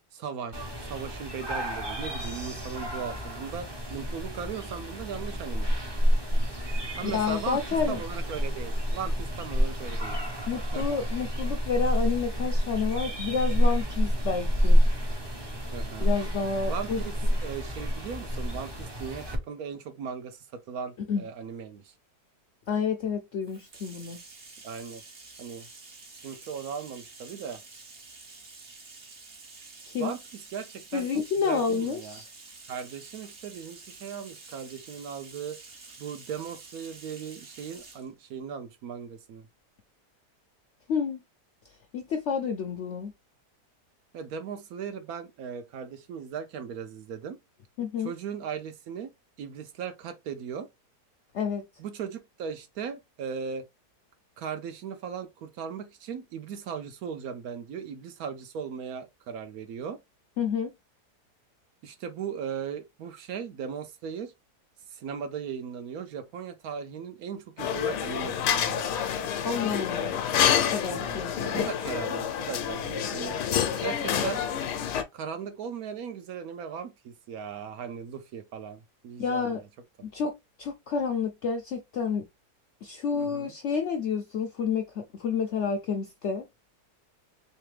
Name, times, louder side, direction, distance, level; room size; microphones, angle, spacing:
voice 1, 0.1-5.7 6.9-7.6 7.9-10.2 10.7-10.9 15.7-16.1 16.7-17.1 17.4-21.9 24.6-25.0 25.4-25.7 26.2-27.6 30.0-30.2 30.5-31.1 31.4-32.2 32.7-35.6 36.0-39.5 44.1-47.4 48.0-49.1 49.4-50.7 51.8-53.6 54.4-60.0 61.8-64.3 64.9-69.0 70.9-73.4 73.8-74.4 75.1-79.5 83.1-83.5, right 7 dB, 70° right, 1.1 m, -38 dB
sound 1, 0.5-19.4, equal, 25° right, 0.6 m, -28 dB
voice 2, 7.0-8.0 10.5-14.8 16.0-17.0 21.1-21.2 22.7-24.2 29.9-30.1 30.9-32.3 40.9-41.2 41.9-43.1 47.8-48.1 51.3-51.6 60.4-60.7 69.4-70.2 70.7-71.3 79.2-79.6 80.0-82.3 82.8-86.5, left 6 dB, 70° left, 0.7 m, -29 dB
Bathtub (filling or washing), 23.4-38.1, right 3 dB, 50° right, 1.2 m, -49 dB
sound 2, 67.6-75.0, left 9 dB, 85° left, 1.2 m, -28 dB
3.4 x 3.2 x 3.2 m
omnidirectional pair, 1.7 m